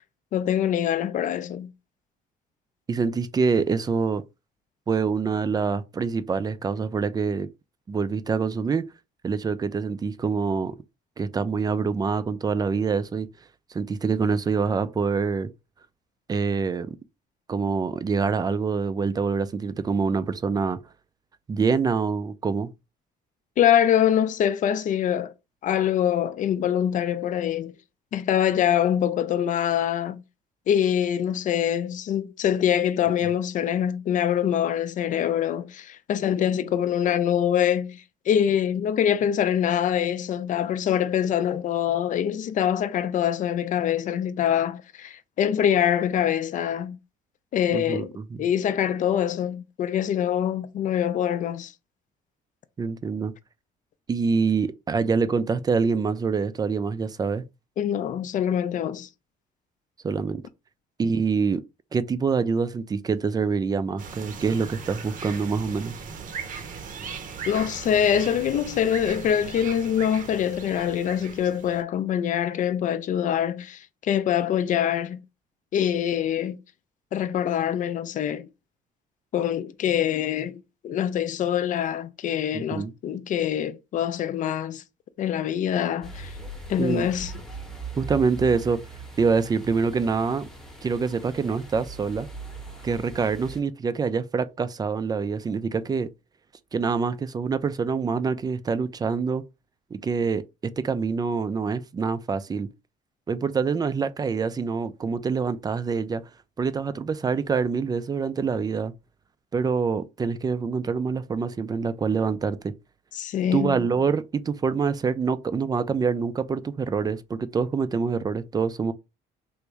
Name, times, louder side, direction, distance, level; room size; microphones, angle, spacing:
voice 1, 0.3-1.7 23.6-25.3 25.6-27.7 28.1-30.2 30.7-47.0 47.5-48.1 48.4-51.7 57.8-59.1 67.5-75.2 75.7-76.6 77.1-78.5 79.3-84.8 85.2-86.4 86.7-87.3 113.1-113.8, left 9 dB, 50° left, 0.4 m, -24 dB
voice 2, 2.9-4.2 4.9-7.5 7.9-8.9 9.2-10.8 11.2-13.3 13.7-15.5 16.3-17.0 17.5-20.8 21.5-22.7 47.7-48.4 52.8-53.3 54.1-57.4 60.0-60.4 61.0-61.6 61.9-66.0 82.5-82.9 86.8-87.1 88.0-88.8 89.2-90.5 90.8-92.3 92.8-96.1 96.7-99.4 99.9-102.7 103.3-106.2 106.6-108.9 109.5-112.7 113.5-118.9, right 5 dB, 25° right, 0.4 m, -25 dB
Lajamanu Billabong Atmos, 64.0-71.8, right 6 dB, 50° right, 0.7 m, -38 dB
sound 1, 86.0-93.6, right 4 dB, ahead, 0.9 m, -40 dB
3.4 x 2.6 x 3.1 m
cardioid pair, 110°, 17 cm